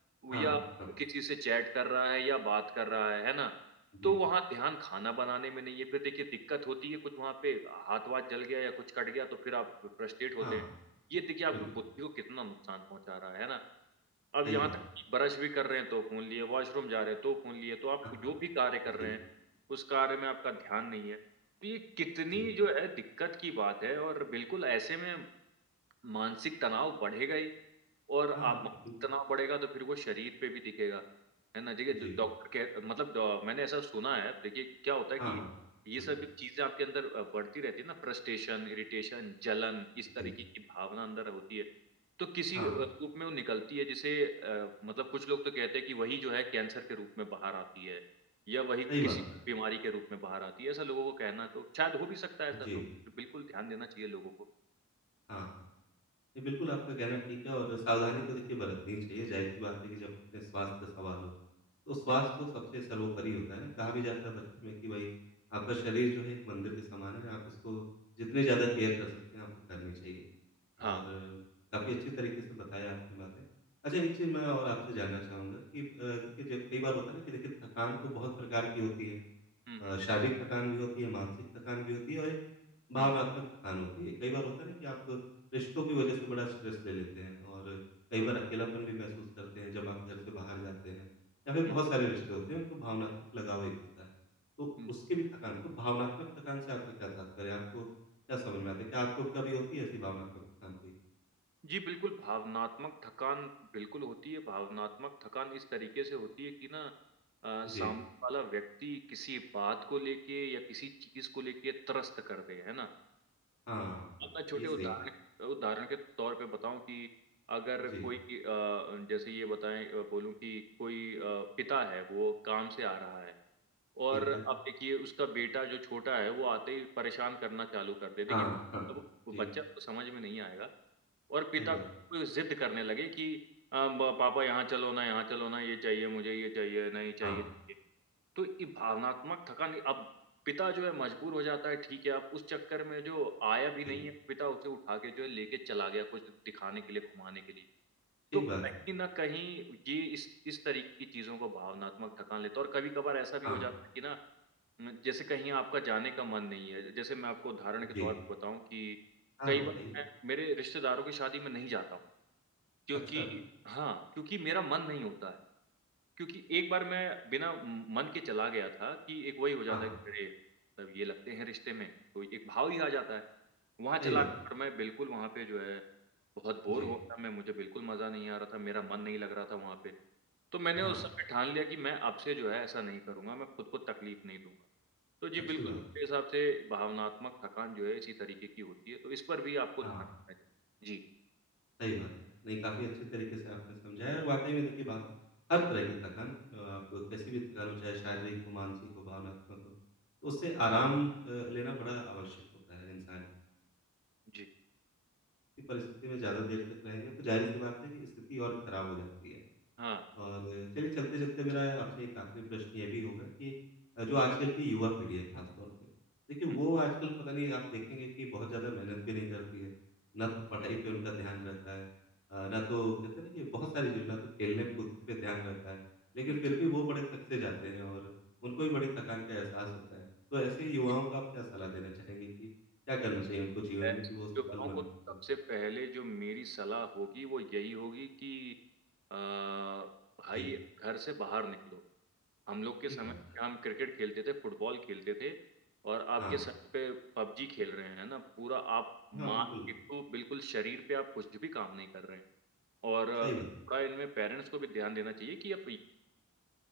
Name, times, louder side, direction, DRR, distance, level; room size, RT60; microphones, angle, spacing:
voice 1, 0.2-0.6 1.0-3.5 4.0-9.7 10.0-10.6 11.1-13.6 14.3-14.7 15.1-19.2 19.7-21.2 21.6-25.3 26.0-27.5 28.1-28.7 29.0-31.0 31.5-35.4 35.9-41.6 42.2-48.0 48.5-49.2 49.5-52.5 53.2-54.3 70.8-71.0 79.7-79.9 83.0-83.1 88.2-88.3 91.7-91.8 94.8-94.9 101.6-106.9 107.4-112.9 114.3-115.1 115.4-115.9 116.2-117.1 117.5-123.3 124.0-128.5 128.9-129.0 129.3-130.7 131.3-131.8 132.1-133.4 133.7-137.4 138.4-140.0 140.5-144.1 144.4-146.2 146.5-147.6 148.3-150.8 151.1-154.2 154.8-158.1 158.4-159.0 159.5-162.0 162.9-165.4 166.2-170.3 170.8-171.9 172.1-173.2 173.8-175.8 176.4-179.9 180.5-183.5 184.0-184.5 185.2-189.9 190.8-191.0 204.3-204.5 209.8-210.0 226.3-226.4 233.8-233.9 234.3-234.8 235.2-238.5 239.1-239.9 240.2-241.8 242.5-245.3 245.8-248.8 249.1-249.5 249.9-252.2 252.8-255.8, right 4 dB, 50° right, 9 dB, 0.7 m, -37 dB
voice 2, 14.4-14.8 22.3-22.5 28.3-28.6 32.0-32.1 35.2-35.5 36.0-36.1 40.2-40.3 42.5-42.7 48.9-49.2 52.6-52.8 55.3-55.5 56.4-60.7 61.0-61.3 61.9-65.1 65.5-67.4 67.6-67.8 68.2-70.2 70.8-71.4 71.7-73.3 73.8-77.4 77.8-79.2 79.8-81.3 81.6-82.3 82.9-83.3 83.6-85.2 85.5-87.8 88.1-89.1 89.4-91.1 91.5-93.7 94.0-94.1 94.6-96.1 96.5-97.8 98.3-100.2 100.6-100.9 107.6-107.9 113.7-114.1 114.5-114.9 117.9-118.0 124.1-124.4 128.3-128.8 129.3-129.5 131.6-131.8 137.2-137.4 143.9-144.0 148.3-148.6 153.4-153.6 157.9-158.1 159.4-159.9 163.1-163.3 169.7-169.9 174.0-174.3 176.8-176.9 180.8-181.0 185.6-185.8 189.8-190.0 191.8-192.1 192.4-193.6 193.8-195.1 195.5-199.7 200.2-202.4 202.7-203.3 205.7-209.4 210.1-213.5 214.0-215.9 216.4-219.7 220.1-221.9 222.3-225.8 226.1-227.0 227.3-228.1 228.4-230.0 230.3-232.5 232.9-234.9 240.3-240.5 242.9-243.2 246.2-246.3 249.1-249.6 253.2-253.5, right 1 dB, 60° left, -4 dB, 3.5 m, -37 dB
11.5 x 7.4 x 4.8 m, 0.82 s
head